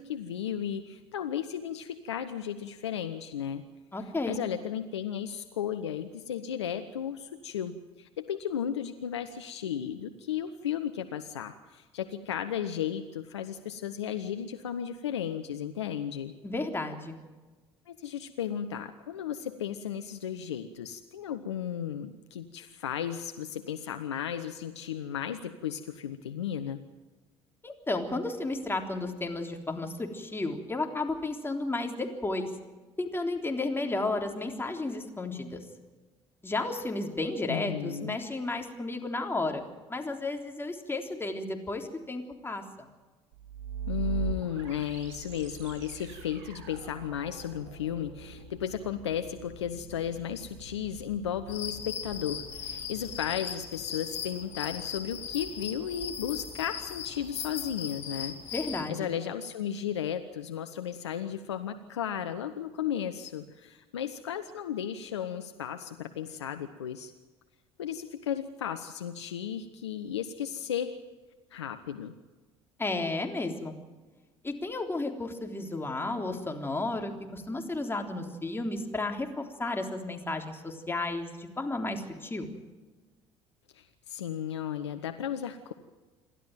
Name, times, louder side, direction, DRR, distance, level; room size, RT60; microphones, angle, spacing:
voice 1, 0.0-3.6 4.0-16.3 17.9-26.8 37.5-38.2 43.9-67.1 67.8-71.0 71.5-72.1 83.7-85.7, left 9 dB, 85° left, 8 dB, 0.8 m, -34 dB
voice 2, 3.9-4.4 16.4-17.2 27.6-32.5 33.0-35.6 36.4-39.6 39.9-42.9 58.5-59.1 72.8-73.7 74.4-82.5, left 2 dB, 15° left, 4 dB, 3.6 m, -33 dB
sound 1, 43.3-53.3, right 6 dB, 65° right, 3.3 m, -41 dB
sound 2, 51.5-58.9, left 8 dB, 50° left, 2.9 m, -38 dB
28.0 x 12.5 x 9.2 m, 1.3 s
figure-of-eight pair, 55°, 14 cm